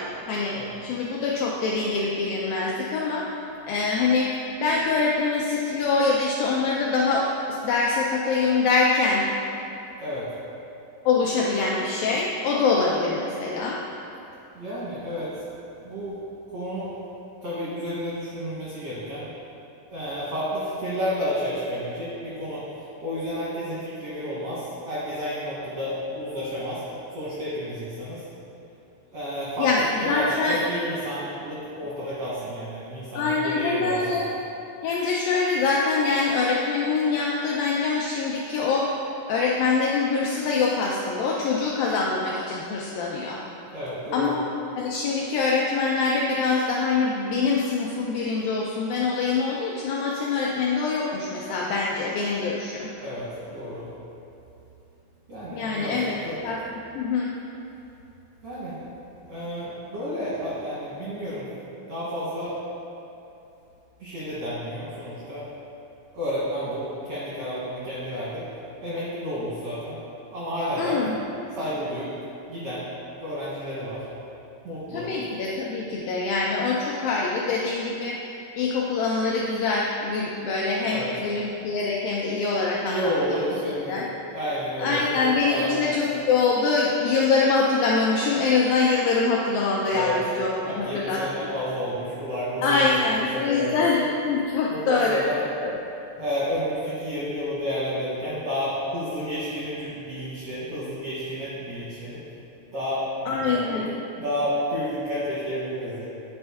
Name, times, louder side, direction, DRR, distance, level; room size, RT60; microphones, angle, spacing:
voice 1, 0.8-3.3 3.7-4.3 4.6-7.3 7.6-9.2 11.1-13.8 29.6-30.6 33.2-34.3 34.8-38.9 39.3-43.4 44.1-44.4 44.8-52.9 55.5-56.2 56.4-56.6 56.9-57.3 70.8-71.2 74.9-78.2 78.6-83.5 83.9-84.1 84.8-91.5 92.6-95.2 95.6-95.7 103.3-103.9, left 4 dB, 85° left, -3 dB, 2.0 m, -24 dB
voice 2, 14.5-15.3 15.8-16.2 16.5-16.9 17.4-19.3 19.9-22.6 23.0-26.8 27.1-28.2 29.1-29.7 30.0-34.2 43.7-44.3 53.0-53.9 55.3-56.4 58.4-58.7 59.3-61.5 61.9-62.5 64.0-65.5 66.1-68.4 68.8-70.0 70.3-71.0 71.5-72.1 72.5-72.8 73.2-74.1 74.6-75.1 80.9-81.1 82.8-84.0 84.3-85.8 89.9-90.2 90.6-93.0 93.3-93.8 94.7-95.4 96.2-102.2 102.7-103.8 104.2-106.1, equal, 80° right, -9 dB, 1.5 m, -30 dB
9.5 x 4.4 x 3.5 m, 2.8 s
omnidirectional pair, 4.6 m